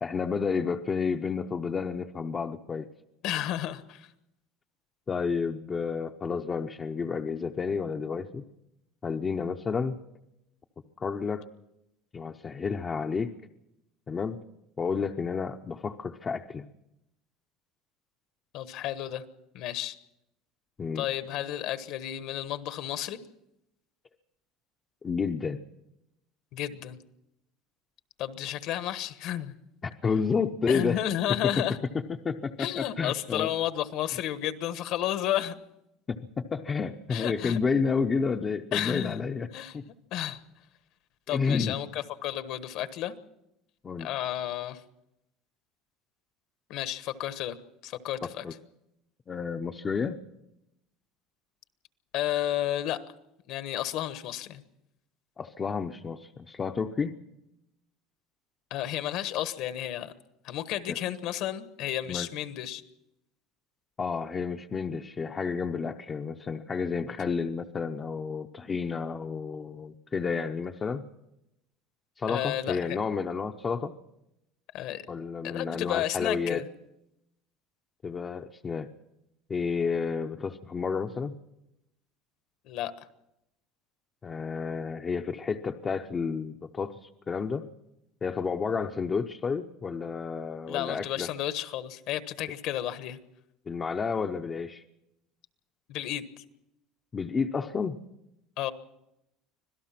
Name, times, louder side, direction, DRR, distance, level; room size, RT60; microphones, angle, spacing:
voice 1, 0.0-2.9 5.1-8.4 9.0-10.0 11.0-11.5 12.1-13.3 14.1-14.4 14.8-16.7 20.8-21.1 25.0-25.6 29.8-31.0 31.6-31.7 32.2-33.5 34.4-34.5 36.1-39.5 39.7-39.9 41.3-41.8 43.8-44.1 48.4-48.5 49.3-50.2 55.4-57.1 60.9-61.0 62.1-62.3 64.0-71.0 72.2-73.9 75.1-76.6 78.0-78.9 79.5-81.3 84.2-87.7 88.2-91.3 93.7-94.8 97.1-98.0, left 5 dB, 20° left, 3 dB, 0.7 m, -31 dB
voice 2, 3.2-4.1 18.5-19.2 19.5-20.0 20.9-23.2 26.5-27.0 28.2-29.5 30.7-31.8 32.6-35.5 37.1-37.6 38.7-39.2 39.5-39.8 40.1-40.4 41.3-43.1 44.0-44.8 46.7-47.6 47.8-48.4 52.1-53.0 53.5-54.6 58.7-60.1 60.4-62.8 72.3-72.8 74.7-75.0 75.4-76.7 82.6-82.9 90.7-93.2 95.9-96.4 98.6-98.7, left 12 dB, 55° left, 11 dB, 1.3 m, -32 dB
25.5 x 17.5 x 5.9 m, 0.87 s
cardioid pair, 155°, 0 cm